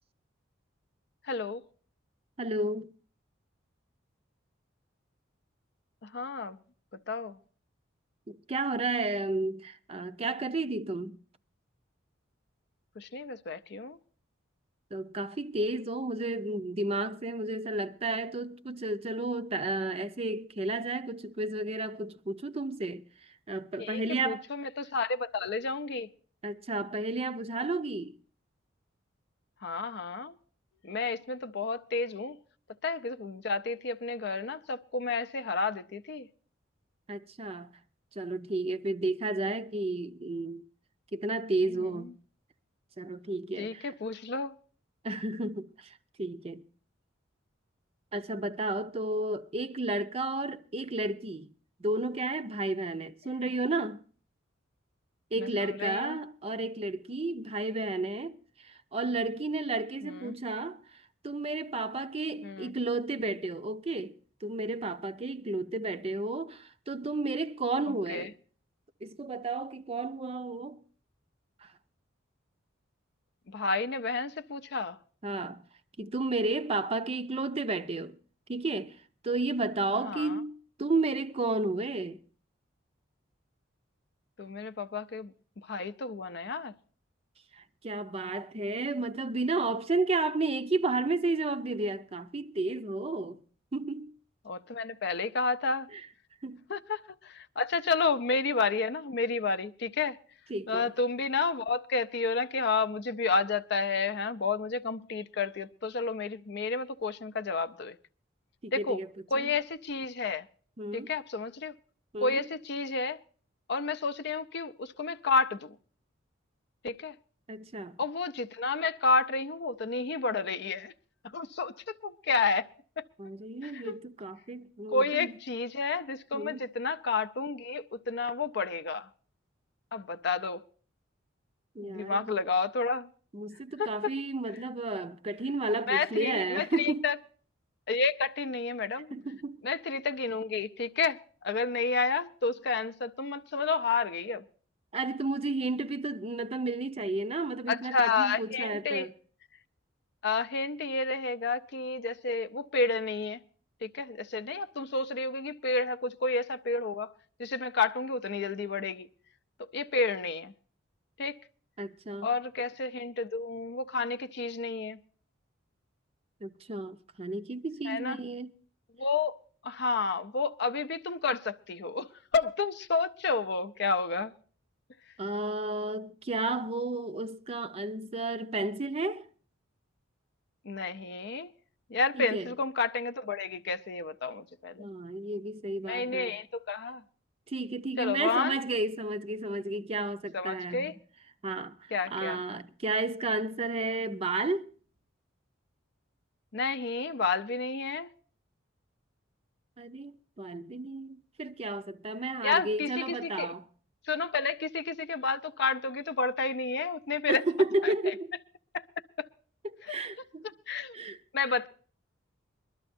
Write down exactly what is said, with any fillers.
Hello. Hello. हाँ, बताओ। क्या हो रहा है? अम, अ, क्या कर रही थी तुम? कुछ नहीं, बस बैठी हूँ। तो काफी तेज हो मुझे दिमाग से मुझे ऐसा लगता है, तो कुछ चलो त- अ, ऐसे खेला जाए, कुछ क्विज वगैरह कुछ पूछूं तुमसे। अ, प- ठीक है, पहेलियाँ। पूछो, मैं तो सारे बता ले जाऊंगी। अच्छा, पहेलियाँ बुझा लोगी? हाँ हाँ, मैं इसमें तो बहुत तेज हूँ। पता है, जब जाती थी अपने घर ना, सबको मैं ऐसे हरा देती थी। अच्छा, चलो ठीक है, फिर देखा जाए कि अम, कितना तेज हो। हम्म। चलो ठीक है। ठीक है, पूछ लो। ठीक है। अच्छा बताओ तो। एक लड़का और एक लड़की, दोनों क्या है, भाई बहन है, सुन रही हो ना? एक मैं सुन लड़का रही हूँ। और एक लड़की भाई बहन है। और लड़की ने लड़के से हम्म। पूछा, तुम मेरे पापा के हम्म। इकलौते बेटे हो, ओके? तुम मेरे पापा के इकलौते बेटे हो, तो तुम मेरे कौन हुए? ओके। इसको बताओ कि कौन हुआ वो। भाई ने बहन से पूछा। हाँ, कि तुम मेरे पापा के इकलौते बेटे हो, ठीक है? तो ये बताओ कि हाँ, तुम मेरे कौन हुए? तो मेरे पापा के भाई तो हुआ ना यार। क्या बात है, मतलब बिना ऑप्शन के आपने एक ही बार में सही जवाब दे दिया, काफी तेज हो। और तो मैंने पहले ही कहा था। अच्छा चलो, मेरी बारी है ना, मेरी बारी, ठीक है। ठीक है। अ, तुम भी ना बहुत कहती हो ना कि हाँ मुझे भी आ जाता है है बहुत मुझे कंप्लीट करती हो, तो चलो मेरी मेरे में तो क्वेश्चन का जवाब दो एक। ठीक है, देखो, ठीक है, पूछो। कोई ऐसी चीज है, ठीक हम्म। है, आप समझ रहे हो। कोई हम्म। ऐसी चीज है, और मैं सोच रही हूँ कि उसको मैं काट दूं, ठीक है। अच्छा। और वो जितना मैं काट रही हूँ वो उतनी ही बढ़ रही है। अब सोचो तुम क्या है। अरे, ये तो काफी कोई मतलब। एक चीज है जिसको मैं हम्म। जितना काटूंगी उतना वो बढ़ेगा। अब बता दो। यार, दिमाग लगाओ थोड़ा। मुझसे तो काफी मतलब अ, कठिन वाला मैं पूछ लिया थ्री मैं है। थ्री तक, ये कठिन नहीं है मैडम। मैं थ्री तक गिनूंगी, ठीक है। अगर नहीं आया तो उसका आंसर तुम मत समझो, हार गई अब। अरे, तो मुझे हिंट भी तो मतलब मिलनी चाहिए ना, मतलब इतना अच्छा, कठिन पूछा है हिंट। तो। हिंट ये रहेगा कि जैसे वो पेड़ नहीं है, ठीक है। जैसे नहीं, अब तुम सोच रही होगी कि पेड़ है, कुछ कोई ऐसा पेड़ होगा जिसे मैं काटूंगी उतनी जल्दी बढ़ेगी। तो ये पेड़ नहीं है, ठीक। अच्छा। और कैसे हिंट दूं, वो खाने की चीज नहीं है। अच्छा, खाने की भी है चीज ना। नहीं है? वो, हाँ वो अभी भी तुम कर सकती हो। अब तुम सोचो वो क्या होगा। आ, क्या वो, उसका आंसर पेंसिल है? नहीं यार, ठीक है। पेंसिल को हम काटेंगे तो बढ़ेगी कैसे, ये बताओ मुझे पहले। हाँ, ये भी सही बात मैंने है। यही तो कहा। ठीक है, ठीक है, चलो मैं वन। समझ गई, समझ गई, समझ गई, क्या हो सकता समझ है। गई। हाँ। क्या क्या। आ, क्या इसका आंसर है बाल? नहीं, बाल भी नहीं है। अरे, बाल भी नहीं है, फिर क्या हो सकता है? मैं हार यार गई, किसी चलो किसी के, बताओ। सुनो पहले, किसी किसी के बाल तो काट दोगी तो बढ़ता ही नहीं है, उतने पे रह जाता है। मैं बता,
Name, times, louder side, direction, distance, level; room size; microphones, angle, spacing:
voice 1, 1.2-1.6 6.0-6.6 7.1-7.4 13.0-14.0 23.8-26.1 29.6-30.4 30.8-32.4 32.8-36.3 41.7-42.1 43.6-44.5 55.4-56.2 60.0-60.4 62.4-62.7 68.1-68.3 73.5-75.0 80.0-80.4 84.4-85.3 85.7-86.7 94.4-95.9 96.7-100.2 100.7-108.0 108.7-109.0 109.3-110.5 110.9-111.8 112.2-113.2 113.7-115.8 116.8-117.2 118.0-120.9 121.2-122.7 123.0-123.1 123.6-124.0 124.9-129.1 129.9-130.6 131.8-133.1 133.8-134.1 135.9-137.2 137.9-139.2 139.6-144.4 147.7-149.1 150.2-153.4 153.8-157.1 157.4-159.1 159.6-160.5 161.2-161.4 162.2-165.0 167.8-168.2 169.0-169.4 169.6-174.3 180.6-181.5 181.9-184.9 185.9-187.0 188.0-188.6 190.3-190.9 191.9-192.4 196.5-198.1 202.4-203.5 204.1-207.4 207.8-208.1 208.7-208.9 209.2-209.3 209.9-210.0 210.7-211.0 211.3-211.7, left 4 dB, 55° left, 0.5 m, -30 dB
voice 2, 2.4-2.9 8.3-11.2 14.9-23.0 23.5-24.4 26.4-28.1 37.1-37.7 38.2-40.6 41.1-42.1 43.0-43.9 45.0-46.6 48.1-51.5 51.8-54.0 55.3-64.1 64.4-68.3 69.0-70.8 71.6-71.7 75.2-75.6 76.0-78.2 78.5-80.5 80.8-82.2 87.5-93.4 93.7-94.1 95.9-96.0 96.4-96.6 100.5-100.9 108.6-109.1 109.3-109.5 110.8-111.1 112.1-112.4 117.5-118.0 123.2-125.3 126.3-126.6 131.8-132.3 133.3-137.1 139.1-139.6 144.9-149.1 161.8-162.3 166.4-168.5 175.2-179.3 182.1-182.5 184.8-186.4 187.5-190.9 191.4-194.7 199.8-203.6 207.3-208.3 209.7-210.5 210.9-211.2, right 2 dB, 30° right, 0.5 m, -32 dB
22.0 x 13.0 x 2.6 m
head